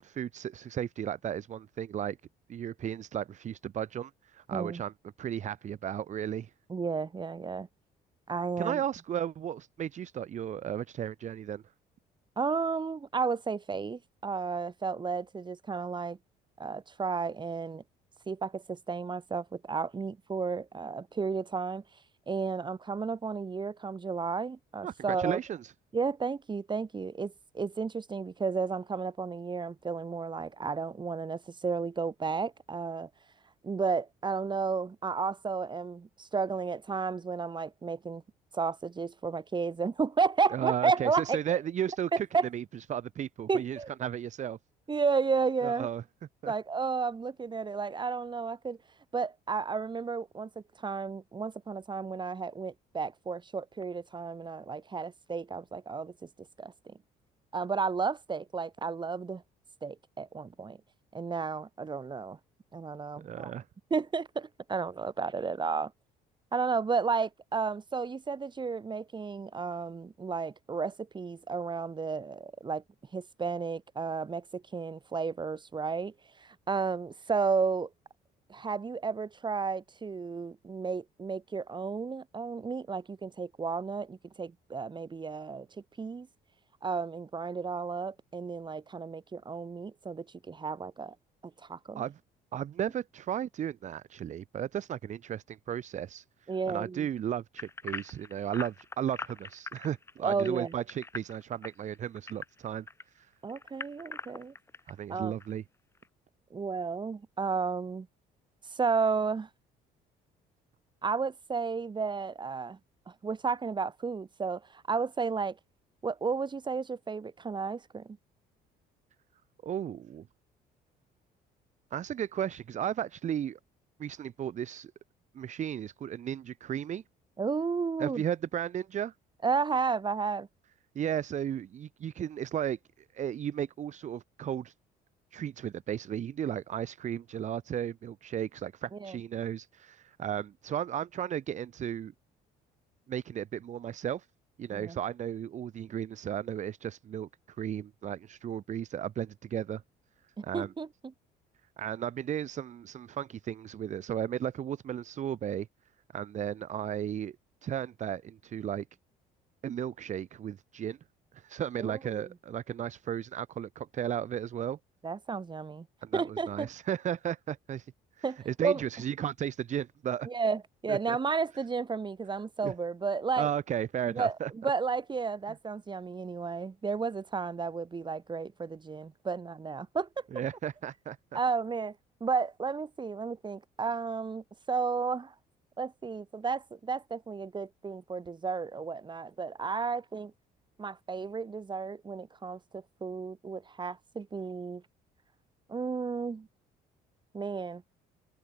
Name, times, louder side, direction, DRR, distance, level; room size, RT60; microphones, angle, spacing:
voice 1, 0.0-2.2 2.5-4.9 5.2-6.5 8.6-11.6 24.8-25.7 40.5-42.3 42.5-42.6 42.9-44.6 45.6-46.0 46.4-46.5 63.2-63.6 92.0-92.2 92.5-102.8 103.1-103.3 104.9-105.6 119.6-120.3 121.9-123.6 124.0-124.9 125.3-127.0 128.0-129.1 130.9-132.8 133.1-134.7 135.3-142.1 143.1-144.3 144.6-147.3 147.6-149.8 150.4-150.7 151.8-155.7 156.1-157.4 157.6-158.8 159.6-161.0 161.3-164.8 166.0-167.9 168.2-170.3 170.9-171.2 172.6-172.7 173.4-174.5 180.3-181.4, right 10 dB, 45° right, 0.9 m, -34 dB
voice 2, 4.5-4.8 6.7-7.7 8.3-8.8 12.4-16.2 16.6-17.8 18.3-21.8 22.3-25.4 25.9-33.1 33.6-38.2 38.5-41.6 42.1-42.5 43.5-43.9 44.9-45.9 46.5-48.8 49.1-50.5 50.8-56.3 56.6-56.9 57.5-59.4 59.8-60.8 61.1-62.4 62.7-63.5 63.9-65.9 66.5-72.8 73.1-76.1 76.4-77.9 78.5-85.7 86.0-86.3 86.8-91.1 91.7-92.0 96.5-97.1 100.2-100.7 103.4-104.5 105.1-105.3 106.5-108.1 108.7-109.5 111.0-112.8 113.1-115.6 116.0-118.2 127.4-128.2 129.4-130.5 138.9-139.2 144.7-145.0 150.5-150.9 161.8-162.2 165.0-165.9 166.1-166.7 168.2-168.8 170.2-173.5 174.1-180.1 181.3-181.9 182.2-185.3 185.8-190.3 190.8-194.8 195.7-196.5 197.3-197.8, right 5 dB, 25° right, 2.9 m, -32 dB
sound 1, 97.6-103.0 103.5-104.9 105.4-105.5 106.0-106.1, left 3 dB, 15° left, 1.2 m, -42 dB
open air
cardioid pair, 110°, 17 cm